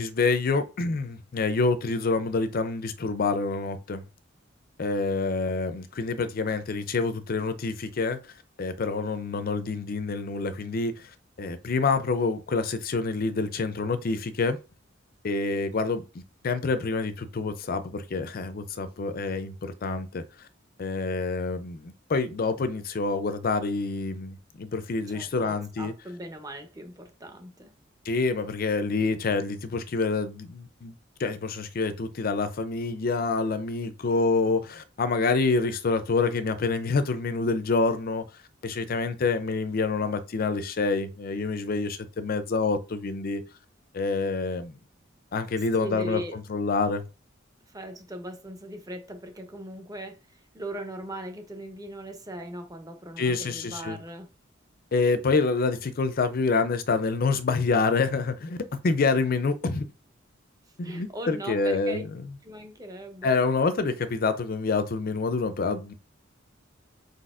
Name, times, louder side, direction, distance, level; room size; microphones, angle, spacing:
voice 1, 0.0-4.0 4.8-8.2 8.6-11.1 11.4-14.6 15.2-16.0 16.4-20.5 20.8-25.9 28.0-30.9 31.2-38.2 38.6-43.4 43.9-44.7 45.3-47.0 53.2-54.0 54.9-58.6 58.8-59.9 60.8-62.1 63.2-65.9, left 4 dB, 50° left, 0.5 m, -27 dB
voice 2, 25.1-27.7 45.7-46.4 47.7-54.3 60.8-62.0 62.4-63.4, right 1 dB, 20° right, 0.9 m, -39 dB
4.9 x 4.1 x 2.5 m
head